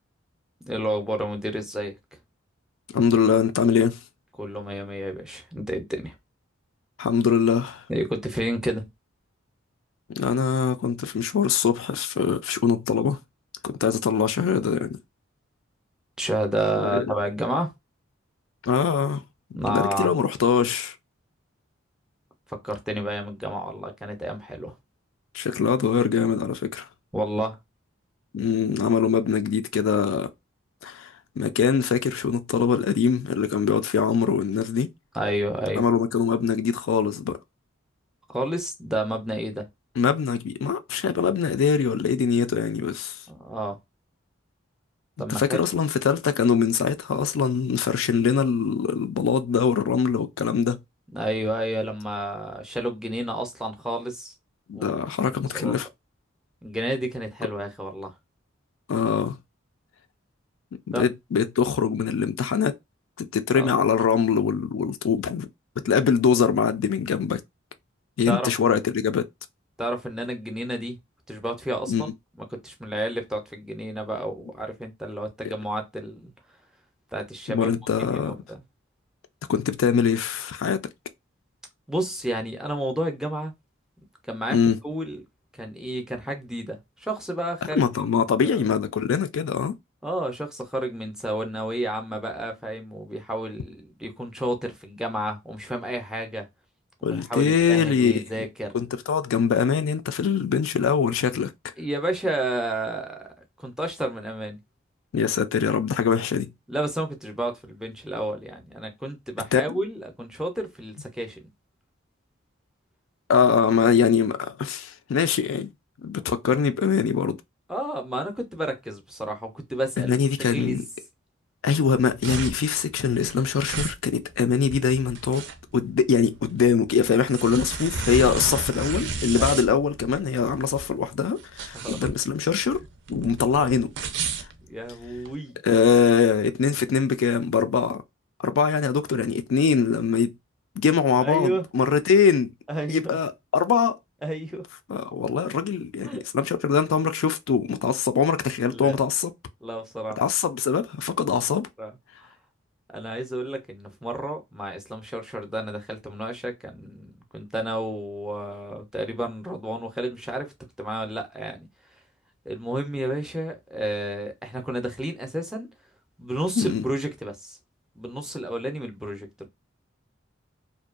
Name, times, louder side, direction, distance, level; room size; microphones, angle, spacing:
voice 1, 0.7-1.9 4.4-6.2 7.9-8.9 16.2-17.7 19.6-20.1 22.5-24.7 27.1-27.6 35.1-35.8 38.3-39.7 43.3-43.8 45.2-45.6 51.1-54.3 54.7-55.0 55.5-55.8 56.6-58.1 60.9-61.1 63.5-63.7 68.2-68.5 69.8-71.0 71.3-72.1 72.5-76.3 77.1-77.7 78.0-78.6 81.9-83.5 84.3-84.6 84.8-85.2 85.5-88.7 90.0-96.5 97.0-98.7 101.8-103.3 103.6-104.6 106.7-111.4 117.7-120.8 129.3-129.6 131.7-132.1 133.6-133.7 134.7-135.6 141.2-141.6 142.7-143.2 144.2-144.7 146.0-146.2 148.7-149.0 149.6-150.2 151.8-151.9 152.2-152.3 152.9-160.5 160.8-161.7 162.4-165.7 166.2-167.6 168.0-169.5, right 1 dB, 5° right, 0.4 m, -30 dB
voice 2, 2.9-4.0 7.0-7.8 10.1-13.2 13.6-15.0 16.8-17.1 18.6-19.2 19.7-20.9 25.3-26.9 28.3-30.3 30.8-31.1 31.4-34.9 35.8-37.4 40.0-43.2 45.2-50.8 54.7-55.9 58.9-59.4 60.9-62.7 63.2-65.5 65.8-67.4 68.2-69.2 71.9-72.1 77.5-78.4 79.5-80.8 84.5-84.8 87.7-89.7 97.0-98.5 98.7-101.5 105.1-106.5 109.5-109.8 113.3-115.7 116.0-117.4 120.0-120.8 121.6-125.4 125.7-132.8 133.1-133.9 135.6-138.0 138.4-140.3 140.8-142.5 142.9-144.0 144.9-149.3 150.2-151.7 166.6-166.8, left 6 dB, 85° left, 0.3 m, -23 dB
sound 1, 121.8-135.3, right 4 dB, 60° right, 0.4 m, -33 dB
2.6 x 2.2 x 2.4 m
head